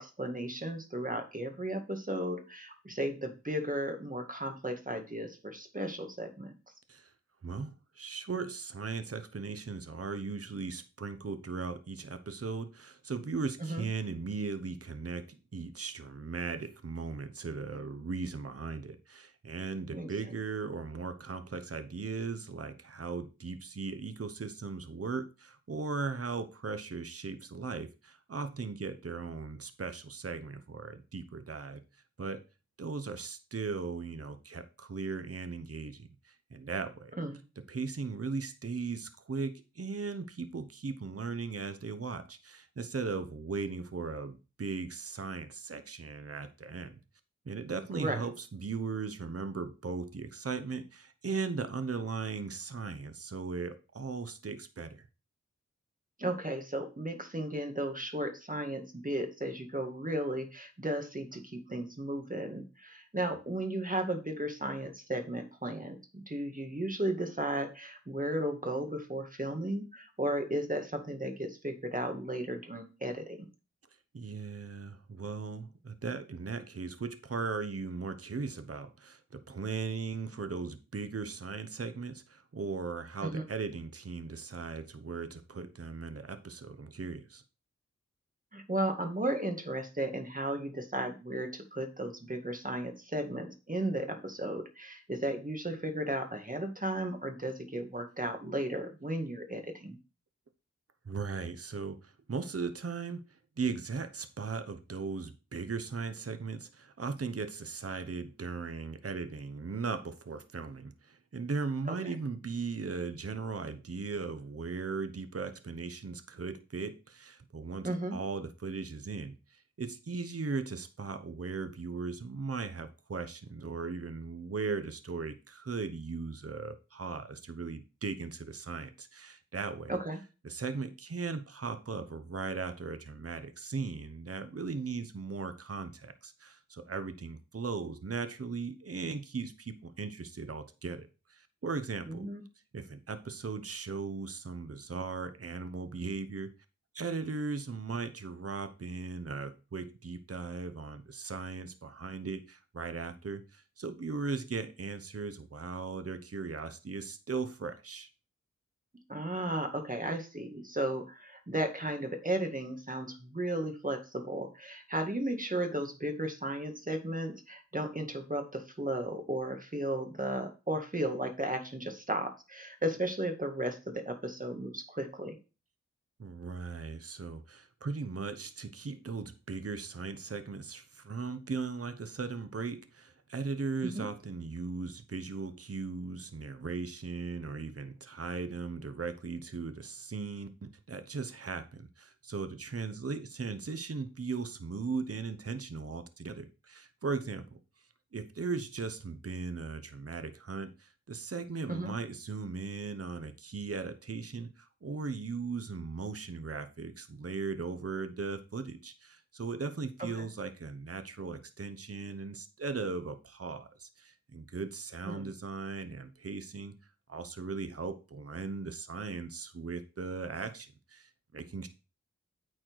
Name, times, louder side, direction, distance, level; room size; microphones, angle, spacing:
voice 1, 0.0-6.5 13.6-13.9 19.9-20.1 37.2-37.4 47.9-48.2 56.2-73.5 83.2-83.4 88.5-100.0 111.9-112.1 117.8-118.2 129.9-130.2 142.1-142.4 159.1-175.4 183.8-184.1 201.7-201.9 215.1-215.3, right 1 dB, 30° right, 1.9 m, -35 dB
voice 2, 7.4-31.8 32.2-32.4 32.8-37.1 37.7-47.0 47.5-55.0 74.1-87.4 101.0-103.2 103.6-129.9 130.4-142.3 142.7-146.5 146.9-158.1 176.2-197.6 198.1-216.7 217.1-221.7, right 4 dB, 50° right, 0.9 m, -38 dB
8.9 x 4.3 x 4.7 m
cardioid pair, 40°, 29 cm